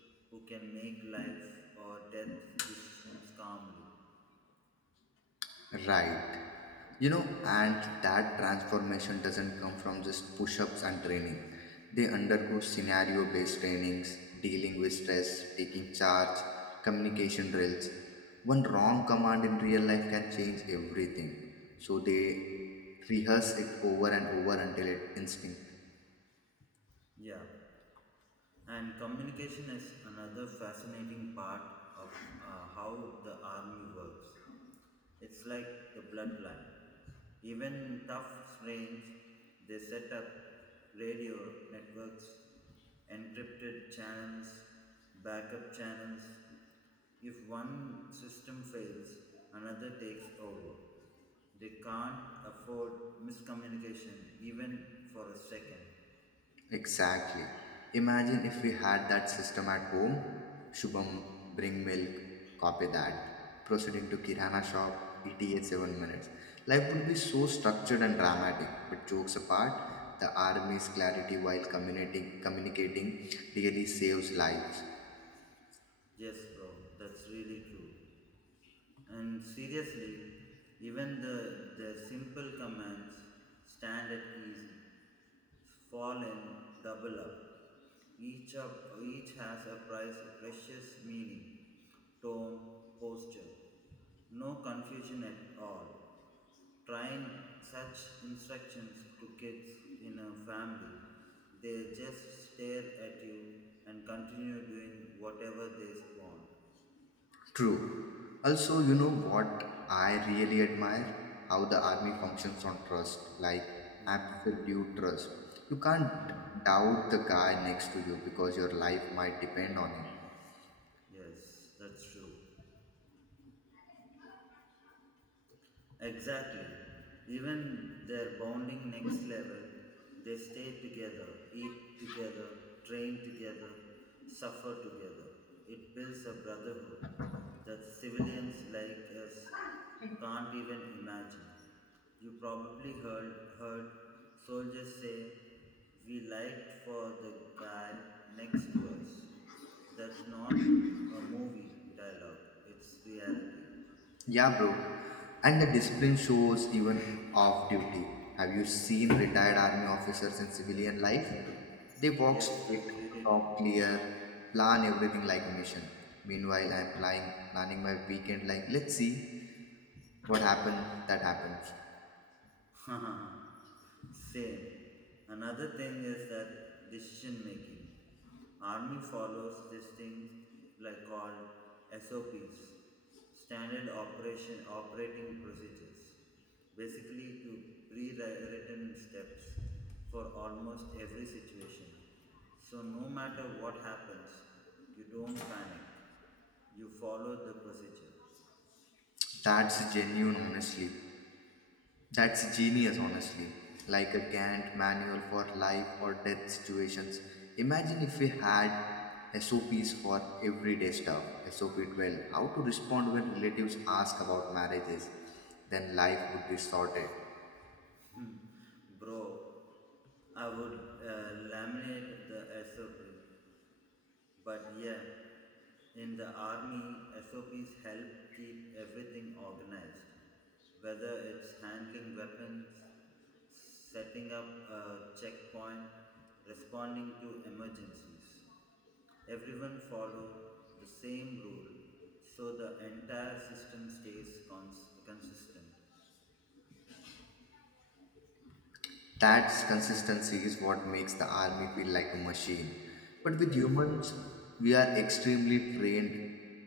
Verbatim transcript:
who can make life or death decisions calmly. Right. You know, and that transformation doesn't come from just push ups and training. They undergo scenario based trainings, dealing with stress, taking charge, communication drills. One wrong command in real life can change everything. So they rehearse it over and over until it instinct. Yeah. And communication is another fascinating part of uh, how the army works. It's like the bloodline. Even in tough range, they set up radio networks, encrypted channels, backup channels. If one system fails, another takes over. They can't afford miscommunication even for a second. Exactly. Imagine if we had that system at home. Shubham, bring milk, copy that. Proceeding to Kirana shop, E T A seven minutes. Life would be so structured and dramatic, but jokes apart, the army's clarity while communicating, communicating really saves lives. Yes, bro, that's really true. And seriously, even the, the simple commands stand at easy, fall in, double up. Each, of, each has a price, precious meaning, tone, posture. No confusion at all. Trying such instructions to kids in a family, they just stare at you and continue doing whatever they want. True. Also, you know what I really admire? How the army functions on trust, like absolute trust. You can't doubt the guy next to you because your life might depend on it. Yes, that's true. Exactly. Even their bonding next level, they stay together, eat together, train together, suffer together. It builds a brotherhood that civilians like us can't even imagine. You probably heard, heard soldiers say, "We liked for the guy next to us." That's not a movie dialogue, it's reality. Yeah, bro. And the discipline shows even off duty. Have you seen retired army officers in civilian life? They walk Yes, straight, it's really talk true. clear, plan everything like a mission. Meanwhile, I'm planning, planning my weekend like, let's see what happened, that happens. Same. Another thing is that decision making. Army follows these things like called S O Ps, standard operation operating procedures. Basically, to pre-written steps for almost every situation. So no matter what happens, you don't panic. You follow the procedure. That's genuine, honestly. That's genius, honestly. Like a Gantt manual for life or death situations. Imagine if we had S O Ps for everyday stuff. S O P twelve. How to respond when relatives ask about marriages. Then life would be sorted. Bro, I would uh, laminate the S O P. But yeah, in the army, S O Ps help keep everything organized. Whether it's handling weapons, setting up a checkpoint, responding to emergencies. Everyone follow the same rule so the entire system stays cons- consistent. That consistency is what makes the army feel like a machine. But with Yes. humans, we are extremely trained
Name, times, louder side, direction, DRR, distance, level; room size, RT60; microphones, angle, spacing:
voice 1, 0.3-2.3 2.7-3.9 27.2-27.5 28.6-31.7 31.9-34.3 35.2-36.7 37.4-39.0 39.6-40.3 40.9-42.4 43.1-44.6 45.1-46.4 47.2-49.2 49.5-50.8 51.5-55.9 65.3-65.4 76.2-78.0 79.1-80.3 80.8-83.3 83.6-84.8 85.7-87.3 88.2-91.5 91.8-92.6 93.0-93.5 94.3-96.0 96.9-101.0 101.5-103.5 103.8-106.5 112.3-112.4 114.0-114.4 116.1-116.5 121.1-122.7 126.0-129.7 130.2-131.7 132.0-133.8 134.3-135.3 135.6-137.0 137.6-139.5 140.2-141.5 142.2-143.9 144.4-145.3 145.6-145.7 145.9-149.2 149.9-150.6 151.1-153.7 160.6-160.9 162.3-163.5 172.7-173.4 173.8-174.7 175.3-177.9 178.6-180.3 180.8-181.4 181.9-182.7 183.3-186.1 186.7-187.6 187.9-189.6 190.1-192.0 192.6-194.4 194.9-195.8 196.7-198.1 218.0-219.4 220.3-223.2 224.4-225.1 225.9-230.0 230.8-232.9 233.5-235.9 236.4-238.4 239.3-240.4 240.7-241.7 242.2-245.7 248.5-248.6 253.4-253.6 253.9-254.4, right 1 dB, 15° right, 0 dB, 1.2 m, -46 dB
voice 2, 2.3-2.7 3.1-3.2 5.7-6.2 6.8-16.3 16.8-17.9 18.4-21.3 21.8-22.4 23.0-25.6 32.1-32.4 36.2-36.3 56.7-57.5 57.9-60.2 60.7-61.2 61.5-62.1 62.6-63.1 63.7-64.9 65.2-74.8 107.5-107.9 108.4-109.5 109.9-111.1 111.5-113.6 114.1-115.3 115.7-116.1 116.6-120.1 124.2-124.4 129.0-129.3 130.1-130.2 132.1-132.2 134.3-134.4 137.2-137.5 138.2-138.3 139.5-140.2 148.5-148.9 149.5-150.0 150.5-151.3 153.3-153.4 154.3-161.6 162.0-162.8 163.2-164.1 164.5-165.9 166.2-169.2 170.2-171.6 178.3-178.5 199.3-201.0 202.1-207.2 207.6-208.7 209.3-215.4 215.7-217.1 246.9-247.2 248.8-254.1 254.6-256.2, left 3 dB, 85° left, 7 dB, 0.7 m, -32 dB
sound 1, 189.2-191.2 191.6-192.4 192.8-193.7 194.1-194.2 194.9-195.0 195.2-195.6 196.0-196.3 196.8-196.9, left 1 dB, 40° left, 1.5 m, -50 dB
29.0 x 10.0 x 2.7 m, 2.3 s
head